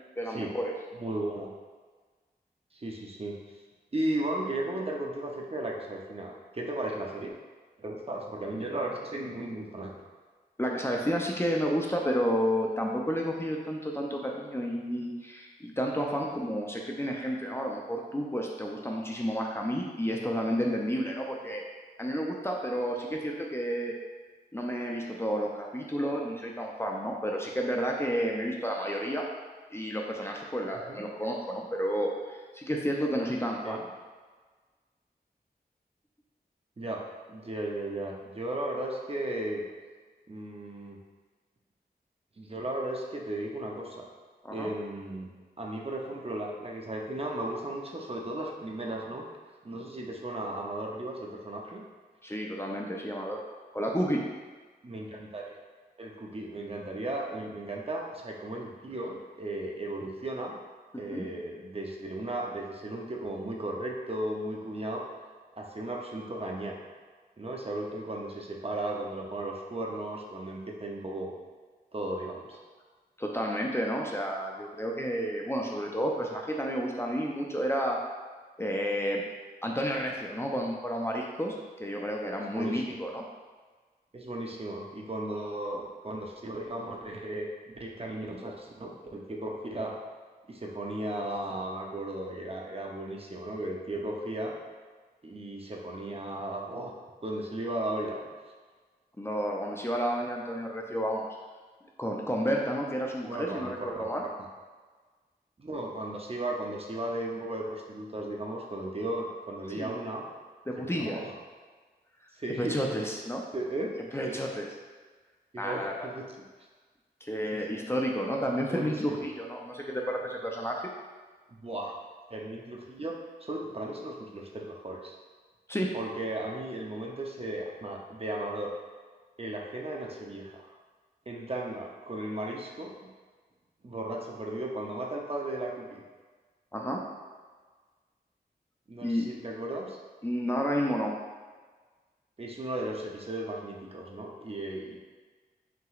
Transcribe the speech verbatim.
eran sí, mejores. Muy buena. Sí, sí, sí. Y bueno, quería comentar contigo acerca de La que se avecina. ¿Qué te parece la serie? ¿Te gusta? Porque a mí yo la verdad es que soy muy, muy fanático. La que se avecina sí que me gusta, pero tampoco le he cogido tanto, tanto cariño y, y tanto afán como sé que tiene gente, ¿no? A lo mejor tú pues te gusta muchísimo más que a mí y es totalmente entendible, ¿no? Porque a mí me gusta, pero sí que es cierto que no me he visto todos los capítulos ni soy tan fan, ¿no? Pero sí que es verdad que me he visto la mayoría y los personajes pues la, me los conozco, ¿no? Pero sí que es cierto que no soy tan fan. Ya, ya, ya, ya. Yo la verdad es que... mmm, yo la verdad es que te digo una cosa. Ajá. Eh, a mí, por ejemplo, la, la que se avecina me gusta mucho, sobre todo las primeras, ¿no? No sé si te suena a Amador Rivas, el personaje. Sí, totalmente, sí, Amador. Con la Cookie. Me encantaría. El Cookie, me encantaría, me, me encanta, o sea, cómo el tío eh, evoluciona eh, uh-huh. desde, una, desde ser un tío como muy correcto, muy cuñado, a ser un absoluto gañán, ¿no? Esa evolución cuando se separa, cuando le pone los cuernos, cuando empieza un poco todo, digamos. Totalmente, ¿no? O sea, yo creo que, bueno, sobre todo, el personaje que también me gusta a mí mucho era eh, Antonio Recio, ¿no? Con, con los mariscos, que yo creo que era muy mítico, ¿no? Es buenísimo. Y cuando, cuando se dejamos de, de cariñosas, ¿no? El tío cogía y se ponía, me acuerdo, era, era buenísimo, ¿no? Que el tío cogía y se ponía, oh, donde se le iba la olla. Cuando, cuando se iba la olla, Antonio Recio, vamos, con, con Berta, ¿no? Que era su mujer, si no recuerdo mal. Bueno, cuando se iba, cuando se iba de un poco de prostitutas, digamos, cuando el tío, cuando veía sí. una... De putillas. Sí. De pechotes, ¿no? ¿Eh? De pechotes. Ah, que histórico, ¿no? También Fermín Trujillo, ¿no? No sé qué te parece ese personaje. Buah. Fermín Trujillo, son, para mí son los, los tres mejores. Sí. Porque a mí el momento ese de Amador, en la cena de Nochevieja, en tanga, con el marisco, borracho perdido, cuando mata al padre de la Cookie. Ajá. No sé si te acuerdas. No, ahora mismo no. Es uno de los episodios más míticos, ¿no? Y,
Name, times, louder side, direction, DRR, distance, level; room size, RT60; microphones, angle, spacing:
voice 1, 0.2-0.8 10.6-21.6 22.0-24.0 24.5-29.3 29.7-33.8 44.4-44.7 52.2-53.4 53.7-54.3 60.9-61.3 73.2-78.0 78.6-79.2 79.6-83.2 99.2-101.3 102.0-104.2 109.8-109.9 110.7-111.2 112.6-113.4 114.1-114.7 115.6-116.1 117.2-120.9 125.7-125.9 136.7-137.0 139.0-139.3 140.2-141.2, equal, 15° left, -1 dB, 0.5 m, -31 dB
voice 2, 1.0-1.5 2.7-3.4 3.9-7.3 7.8-9.9 30.9-31.1 33.6-33.9 36.8-39.7 40.3-41.0 42.4-44.1 44.5-45.3 45.6-49.3 49.6-51.8 54.8-55.6 56.0-60.6 61.0-65.0 65.6-66.8 67.4-71.4 71.9-72.5 82.5-83.0 84.1-87.5 87.7-90.0 90.5-94.5 95.2-96.9 97.2-98.3 103.3-104.1 105.6-110.2 110.8-111.4 112.4-112.7 113.5-114.0 114.2-114.4 115.5-116.2 117.5-117.6 117.9-118.0 118.6-119.2 121.6-122.0 122.3-125.1 125.9-128.8 129.4-130.7 131.3-132.9 133.8-136.0 138.9-140.0 142.4-145.0, right 1 dB, 35° right, 0 dB, 0.6 m, -35 dB
5.8 x 2.9 x 2.4 m, 1.4 s
wide cardioid pair, 70°, 17 cm